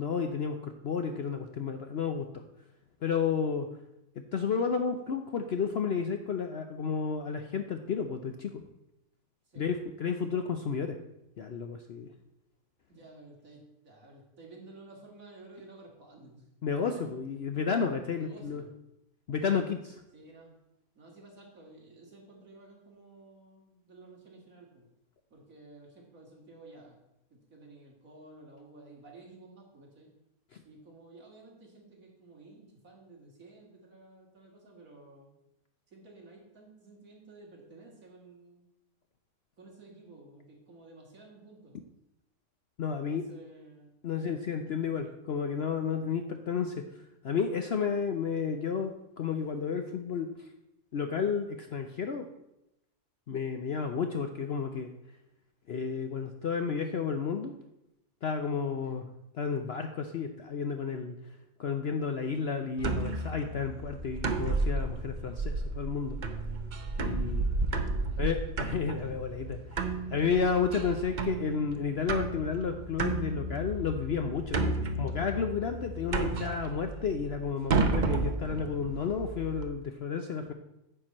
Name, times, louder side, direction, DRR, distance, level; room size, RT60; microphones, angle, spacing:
voice 1, 0.0-2.4 3.0-3.7 4.3-8.6 9.6-11.0 11.4-12.1 16.6-18.6 19.3-20.0 30.5-30.6 42.8-43.2 44.0-46.9 47.2-50.3 50.9-52.3 53.3-54.9 55.7-57.5 58.2-59.1 59.3-61.1 61.6-66.2 67.0-67.5 68.2-74.6 75.0-80.5, left 6 dB, 55° left, 6 dB, 0.7 m, -32 dB
voice 2, 12.9-16.4 17.0-17.1 18.2-18.7 20.1-20.5 20.9-24.9 25.3-27.0 27.3-30.1 30.6-35.3 35.9-38.7 39.6-41.7 43.1-43.9 58.8-59.0 68.0-68.3 76.0-76.2, right 2 dB, 60° right, -1 dB, 2.7 m, -53 dB
sound 1, 62.8-79.7, right 3 dB, 45° right, 0.7 m, -33 dB
9.6 x 4.6 x 7.3 m, 0.85 s
omnidirectional pair, 1.6 m